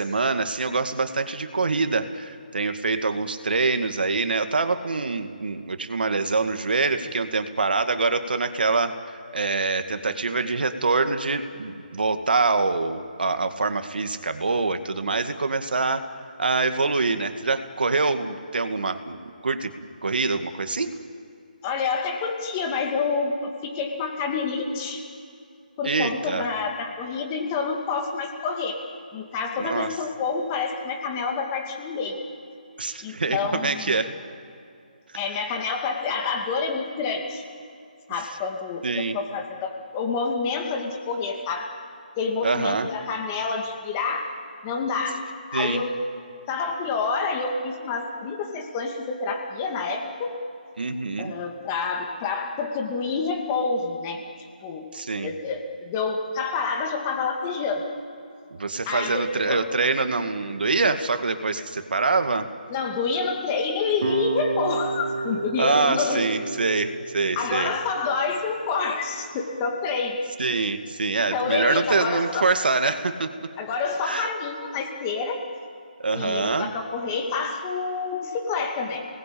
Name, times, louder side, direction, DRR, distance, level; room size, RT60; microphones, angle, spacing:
voice 1, 0.0-19.2 19.4-19.7 20.0-20.9 25.8-26.5 29.6-29.9 32.8-34.2 38.8-39.2 42.4-42.9 45.5-45.8 50.8-51.3 54.9-55.3 58.5-62.5 65.6-67.7 70.4-73.5 74.0-74.3 76.0-76.7, right 3 dB, 80° right, 8 dB, 2.2 m, -25 dB
voice 2, 21.6-25.0 25.8-28.8 29.1-32.2 33.0-34.0 35.1-37.4 38.1-41.7 42.2-44.3 44.6-45.2 45.5-45.9 46.5-50.4 51.2-54.2 54.6-57.8 58.9-59.6 62.7-66.2 67.4-70.2 71.3-72.5 72.8-73.0 73.6-75.4 76.1-79.1, left 4 dB, 15° left, 3 dB, 2.3 m, -28 dB
sound 1, 64.0-69.1, right 3 dB, 50° right, 1.3 m, -31 dB
29.0 x 20.0 x 8.7 m, 2.5 s
hypercardioid pair, 170°, 5 cm